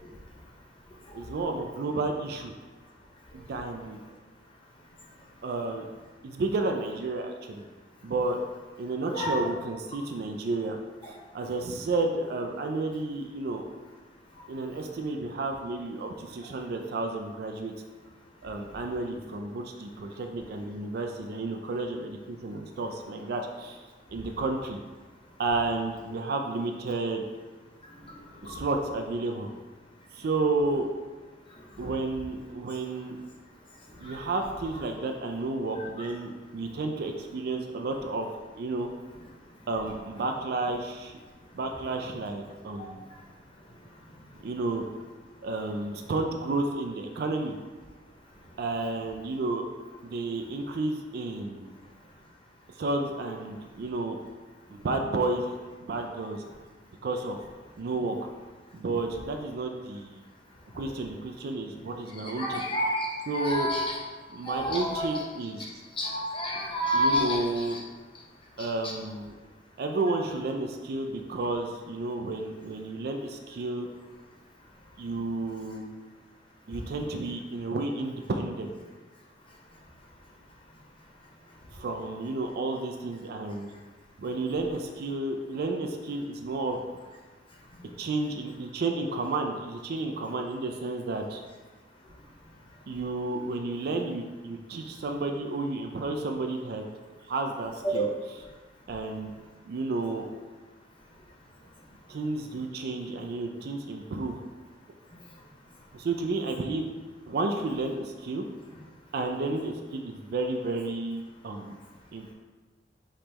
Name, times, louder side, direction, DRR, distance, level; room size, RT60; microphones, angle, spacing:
voice 1, 1.1-2.5 3.3-4.0 5.4-5.9 6.2-7.6 8.0-8.4 8.8-13.6 14.5-17.7 18.4-24.8 25.4-27.2 28.4-29.5 30.1-30.9 31.8-33.2 34.0-38.3 38.5-38.9 39.7-41.2 41.5-43.1 44.4-44.8 45.4-47.5 48.6-49.6 50.0-51.8 52.8-54.2 54.7-56.4 57.0-57.4 57.8-58.3 58.7-60.2 60.7-62.6 63.3-63.7 64.3-65.8 66.9-67.8 68.6-69.4 69.8-73.9 75.0-76.0 76.7-78.7 81.7-83.7 84.2-86.8 88.0-91.4 92.9-96.8 97.3-98.1 98.9-99.3 99.6-100.3 102.1-104.4 105.9-106.8 107.3-108.5 109.1-111.8 112.1-112.3, right 2 dB, 60° right, 4 dB, 0.4 m, -31 dB
voice 2, 62.4-64.0 64.5-65.2 66.0-67.8 68.6-68.7 97.8-98.0, equal, 30° left, -3 dB, 0.8 m, -29 dB
5.2 x 3.2 x 2.9 m, 1.3 s
head